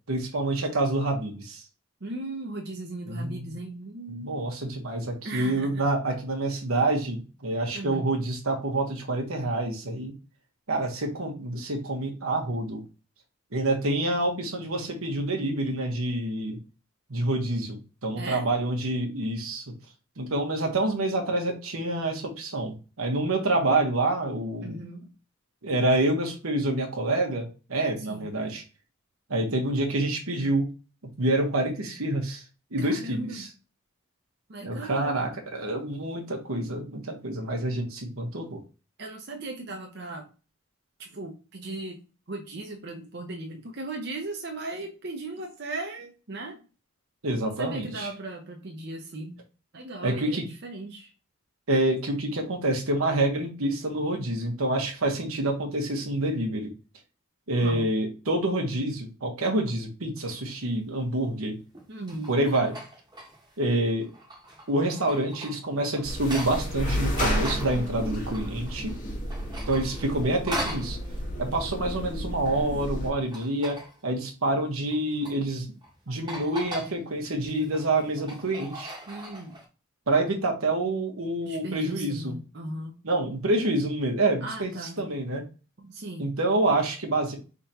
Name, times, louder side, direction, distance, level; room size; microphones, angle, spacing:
voice 1, 0.0-1.6 3.1-3.5 4.2-10.1 10.7-12.8 13.5-16.6 17.1-19.6 20.2-24.8 25.6-28.6 29.3-30.7 31.0-32.4 32.7-33.5 34.6-38.6 47.2-48.1 50.0-50.4 51.7-56.7 57.5-61.6 62.3-62.8 63.6-64.1 64.7-68.9 69.7-71.0 71.4-75.7 76.1-78.9 80.1-82.4 83.0-85.5 86.2-87.4, right 2 dB, 85° right, 1.3 m, -27 dB
voice 2, 2.0-4.4 5.2-5.8 7.7-8.2 18.2-18.5 24.6-25.1 28.0-28.3 32.8-33.5 34.5-35.2 39.0-40.3 41.0-42.0 42.3-46.6 47.4-49.4 49.7-51.1 57.6-57.9 61.9-62.3 79.1-79.6 81.4-82.9 84.4-85.0 85.8-86.3, right 2 dB, 50° right, 0.7 m, -37 dB
sound 1, 60.3-60.5 61.7-63.5 64.0-66.7 67.0-69.0 69.3-71.0 73.0-74.0 74.9-75.4 75.8-75.9 76.3-76.9 77.4-79.6, right 1 dB, 20° right, 1.2 m, -40 dB
sound 2, 66.0-73.1, equal, 40° left, 1.4 m, -32 dB
5.0 x 3.6 x 2.9 m
head